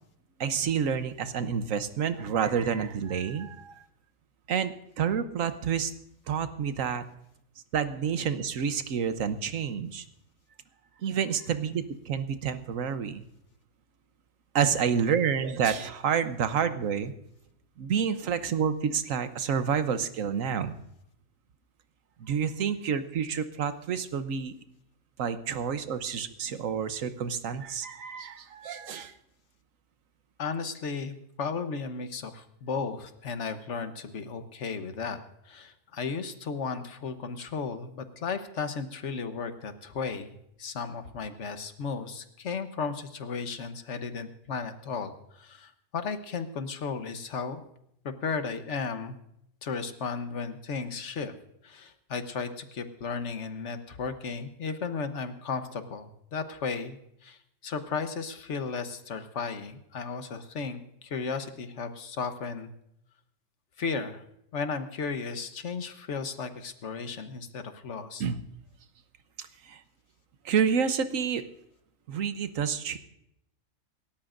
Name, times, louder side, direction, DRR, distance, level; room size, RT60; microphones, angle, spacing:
voice 1, 0.4-3.8 4.5-5.9 6.3-7.0 7.7-10.0 11.0-13.2 14.5-17.1 17.8-20.8 22.2-24.5 25.2-29.1 68.2-68.4 69.4-69.8 70.4-71.4 72.1-73.0, right 7 dB, 85° right, 11 dB, 1.3 m, -29 dB
voice 2, 30.4-31.1 31.4-35.2 35.5-40.3 40.6-47.7 48.2-49.2 49.6-51.3 51.6-57.0 57.2-57.4 57.6-62.7 63.8-64.2 64.5-68.2, left 5 dB, 65° left, 9 dB, 1.4 m, -34 dB
27.0 x 13.0 x 2.6 m, 0.76 s
omnidirectional pair, 1.4 m